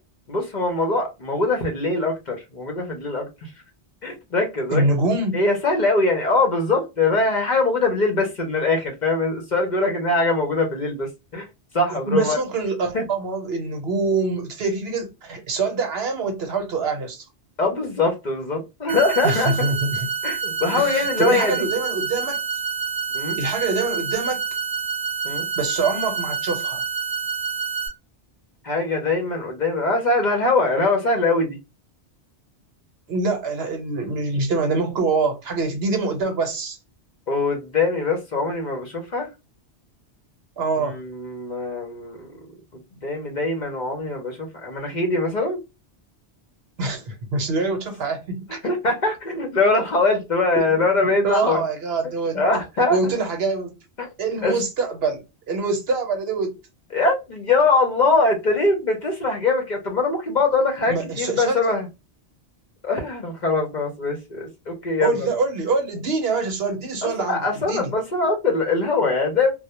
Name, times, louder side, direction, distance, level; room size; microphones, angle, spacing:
voice 1, 0.3-3.5 4.0-4.8 5.3-11.5 11.7-12.4 12.9-13.0 17.6-19.5 20.2-21.6 23.1-23.4 25.2-25.4 28.6-31.6 37.3-39.3 40.8-42.3 43.0-45.6 48.5-51.6 52.3-53.0 54.0-54.1 54.4-54.6 56.9-61.9 62.8-65.3 67.0-69.5, left 3 dB, 50° left, 0.7 m, -22 dB
voice 2, 4.7-5.4 12.1-17.2 19.2-20.1 20.7-22.4 23.4-24.4 25.6-26.8 33.1-36.8 40.6-41.0 46.8-48.6 50.9-52.4 52.9-53.7 54.2-55.2 55.5-56.6 60.9-61.6 65.0-67.4 67.7-67.9, right 3 dB, 65° right, 1.0 m, -24 dB
sound 1, 18.9-27.9, right 6 dB, 40° right, 0.6 m, -28 dB
2.2 x 2.1 x 2.8 m
omnidirectional pair, 1.1 m